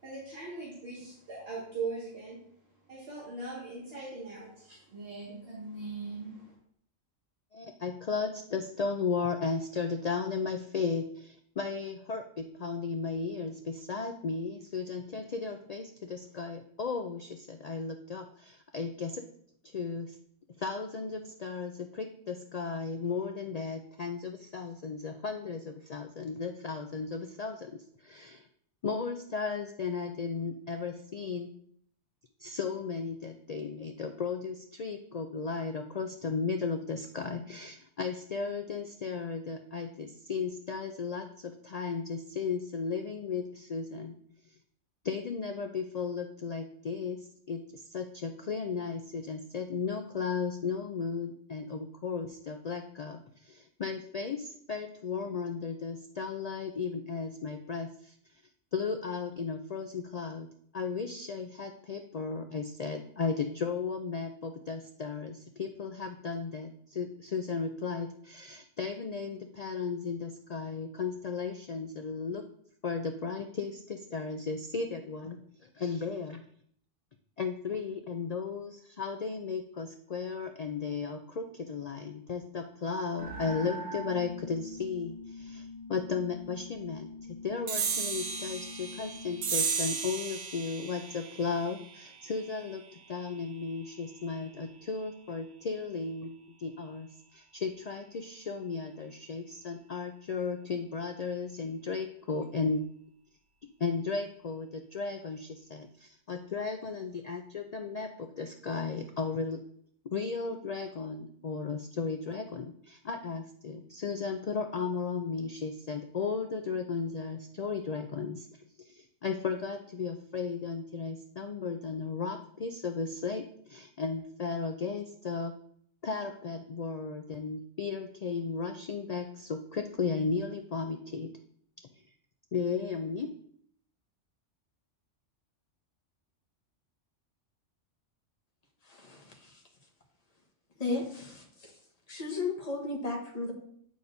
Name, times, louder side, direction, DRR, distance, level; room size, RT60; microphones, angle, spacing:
voice 1, 0.0-2.4 2.9-6.5, right 3 dB, 55° right, -6 dB, 2.1 m, -40 dB
voice 2, 7.5-19.2 19.7-20.2 20.6-28.5 28.8-31.5 32.4-44.1 45.0-58.1 58.7-60.5 60.7-72.4 72.8-76.4 77.4-87.1 87.4-92.8 93.1-102.9 103.8-109.6 110.0-118.5 118.8-125.5 126.0-131.3 132.5-133.3, left 5 dB, 70° left, 6 dB, 0.3 m, -35 dB
sound 1, 83.2-89.5, left 1 dB, 20° right, 2.0 m, -44 dB
sound 2, 87.7-94.5, right 5 dB, 75° right, 1.0 m, -36 dB
voice 3, 138.9-139.5 140.8-141.7 142.1-143.5, left 3 dB, 35° left, 0 dB, 1.2 m, -35 dB
8.5 x 6.2 x 2.7 m, 0.64 s
omnidirectional pair, 1.2 m